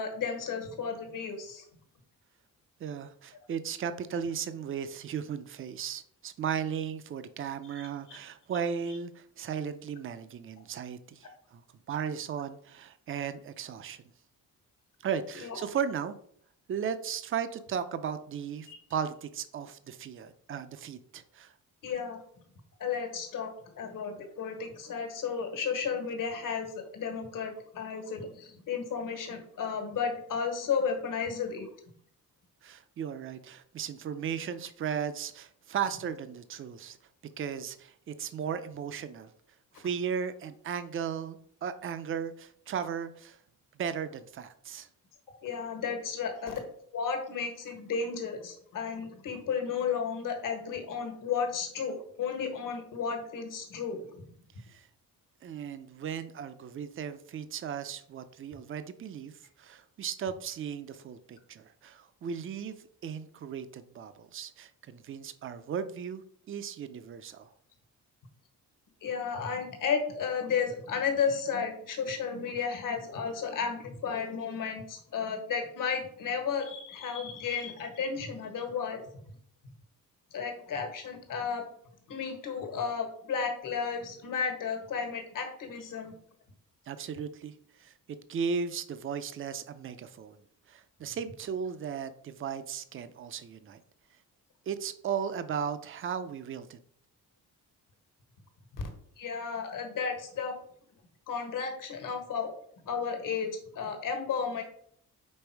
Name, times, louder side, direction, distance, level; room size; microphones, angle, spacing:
voice 1, 0.0-1.6 8.1-8.2 15.3-15.6 18.7-18.8 21.8-22.2 22.8-31.7 45.4-46.6 46.9-54.2 69.0-79.0 80.3-81.6 82.1-86.1 99.2-100.5 101.3-102.5 102.8-104.6, left 6 dB, 65° left, 1.5 m, -33 dB
voice 2, 2.8-11.6 11.9-14.0 15.0-16.2 16.7-21.5 32.6-37.0 37.4-39.3 39.8-43.4 43.8-44.9 54.7-54.9 55.4-62.8 63.0-66.2 66.5-67.5 86.9-87.5 87.8-90.4 90.7-93.8 94.7-96.8, right 7 dB, 40° right, 0.5 m, -36 dB
5.4 x 4.2 x 4.5 m
wide cardioid pair, 155°, 34 cm